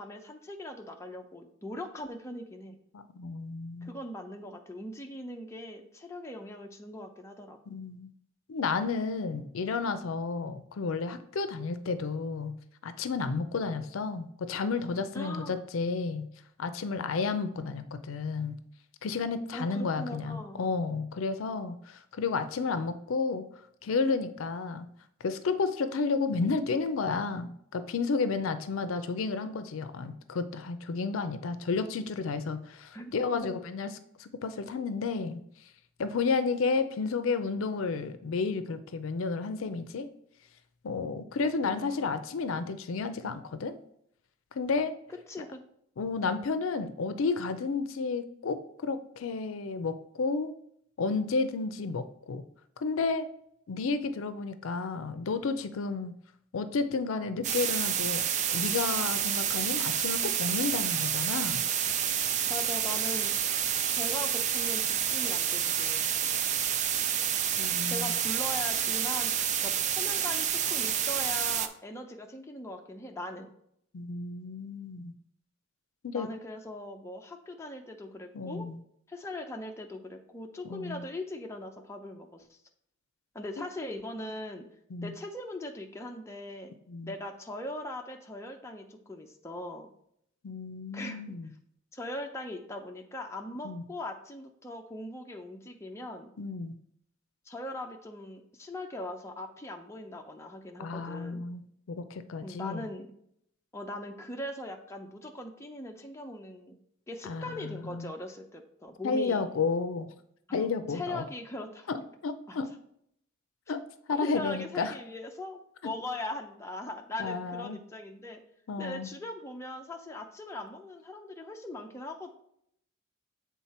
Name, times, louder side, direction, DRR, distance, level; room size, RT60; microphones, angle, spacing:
voice 1, 0.0-2.8 3.8-7.6 13.6-13.9 15.1-15.5 19.5-20.7 32.9-33.6 41.6-42.0 45.3-45.6 62.5-63.3 63.9-66.1 67.9-73.5 76.1-78.7 79.1-82.6 83.3-84.7 85.0-86.7 87.0-89.9 90.9-91.3 91.9-96.3 97.5-101.5 102.4-103.1 103.7-106.8 107.1-109.4 110.5-111.9 112.5-112.6 114.1-118.4 118.8-122.3, left 1 dB, 15° left, 3 dB, 0.5 m, -40 dB
voice 2, 2.9-3.9 7.7-8.1 8.5-12.5 12.8-16.3 16.6-18.6 19.0-23.4 23.8-24.9 25.2-33.9 34.2-35.4 36.0-40.1 40.8-43.8 44.6-45.0 45.4-45.5 46.0-50.5 51.0-52.4 52.8-53.3 53.7-56.1 56.5-58.2 58.5-61.6 67.6-68.2 73.9-75.1 76.0-76.3 78.3-78.8 80.7-81.0 84.9-85.1 86.9-87.1 90.4-91.5 93.6-93.8 96.4-96.7 100.8-101.6 101.9-102.9 107.2-108.1 109.0-110.1 110.5-111.2 111.9-112.7 113.7-113.8 114.1-115.0 115.8-115.9 117.2-117.8 118.7-119.1, left 4 dB, 75° left, 11 dB, 0.5 m, -32 dB
sound 1, 57.4-71.7, right 9 dB, 35° right, 0.3 m, -29 dB
7.3 x 3.6 x 4.2 m, 0.72 s
head